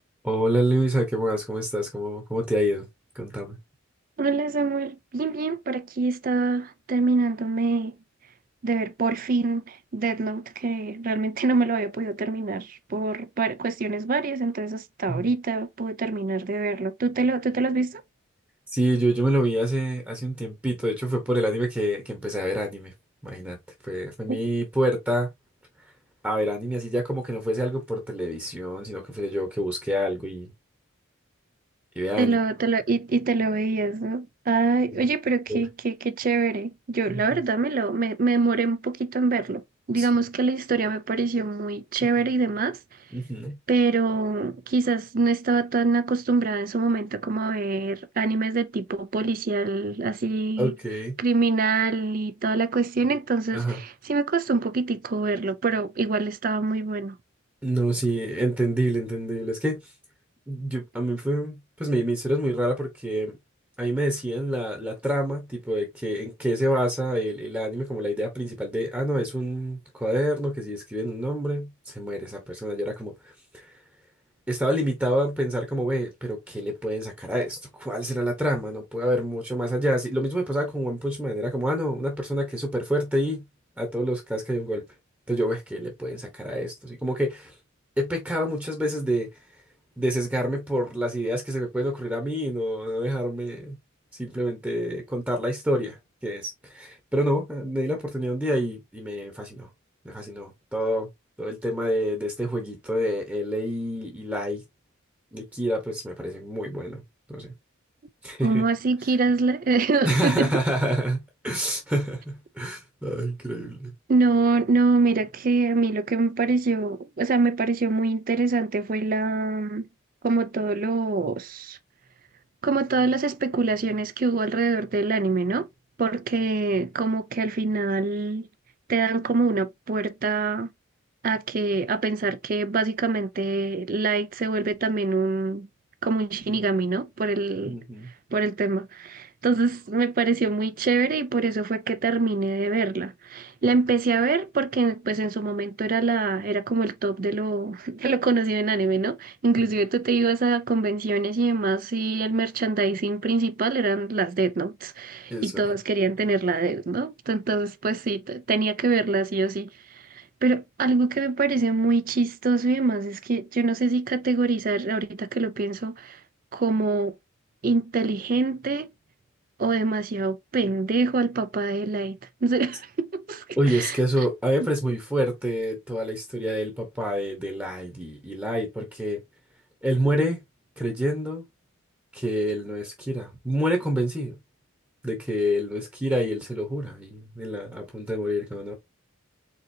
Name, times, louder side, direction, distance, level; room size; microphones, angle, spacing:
voice 1, 0.2-2.9 3.1-3.6 15.1-15.3 18.7-22.9 23.2-23.6 23.8-25.3 26.2-30.5 32.0-32.4 34.9-35.0 35.5-35.6 37.1-37.4 40.0-40.1 43.1-43.6 50.6-51.2 53.5-53.8 57.6-59.8 60.5-63.4 63.8-73.3 74.5-83.4 83.8-84.8 85.3-87.5 88.0-89.3 90.0-93.8 94.2-99.7 100.0-101.1 101.4-104.6 105.3-107.0 107.3-107.5 108.2-108.6 110.0-113.9 136.5-136.6 137.6-138.1 155.3-155.8 173.6-179.2 179.8-180.4 180.8-181.4 182.1-184.3 185.0-188.7, equal, 5° right, 0.9 m, -27 dB
voice 2, 4.2-7.9 8.6-18.0 24.3-24.4 32.2-39.6 39.9-42.8 43.7-50.7 51.2-57.2 108.4-110.5 114.1-119.9 120.2-121.8 122.6-125.7 126.0-128.5 128.9-130.7 131.2-135.7 136.0-137.8 138.3-159.7 160.1-166.2 166.5-167.1 167.6-168.9 169.6-174.0, right 3 dB, 40° right, 0.4 m, -25 dB
4.4 x 3.8 x 2.7 m
head